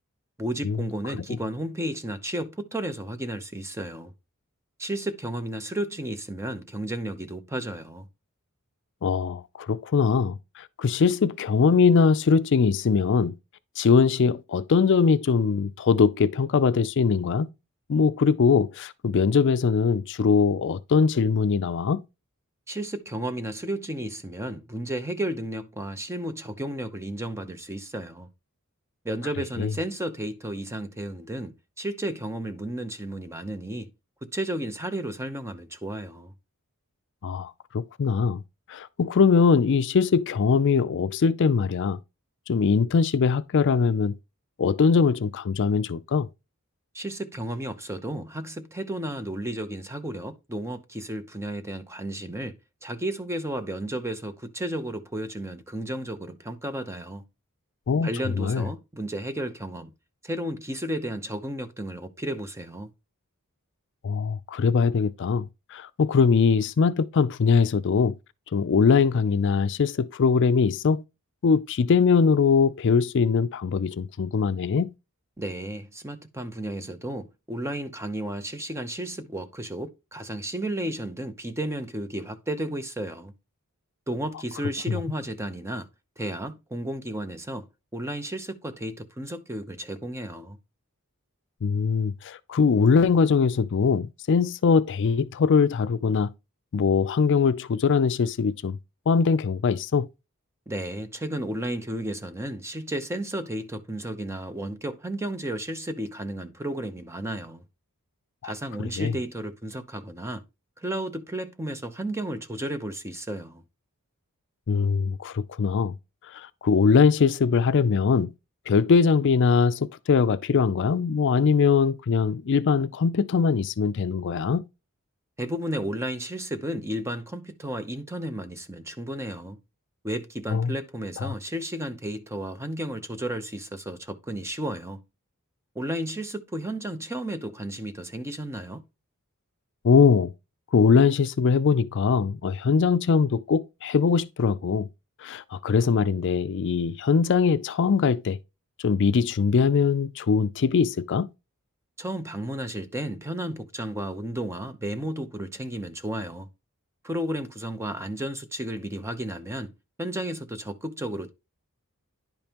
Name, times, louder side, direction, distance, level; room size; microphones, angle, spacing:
voice 1, 0.4-4.1 4.8-8.1 22.7-28.3 29.0-33.9 34.2-36.3 46.9-52.6 52.8-57.2 58.0-59.9 60.2-62.9 75.4-83.3 84.1-85.9 86.2-87.7 87.9-90.6 100.7-107.6 108.4-110.4 110.8-113.6 125.4-129.6 130.0-135.0 135.7-138.8 152.0-156.5 157.0-159.7 160.0-161.3, right 1 dB, 10° right, 0.7 m, -33 dB
voice 2, 9.0-13.3 13.8-17.5 17.9-22.0 29.6-29.7 37.2-38.4 38.7-42.0 42.5-44.1 44.6-46.3 57.9-58.1 58.4-58.6 64.0-68.2 68.5-71.0 71.4-74.9 84.9-85.0 91.6-96.3 96.7-98.8 99.1-100.1 108.4-108.5 108.8-109.1 114.7-115.9 116.3-118.3 118.7-124.6 130.5-130.7 131.2-131.3 139.8-140.3 140.7-144.9 145.2-148.4 148.8-151.3, left 5 dB, 55° left, 0.4 m, -22 dB
10.5 x 5.3 x 2.9 m
head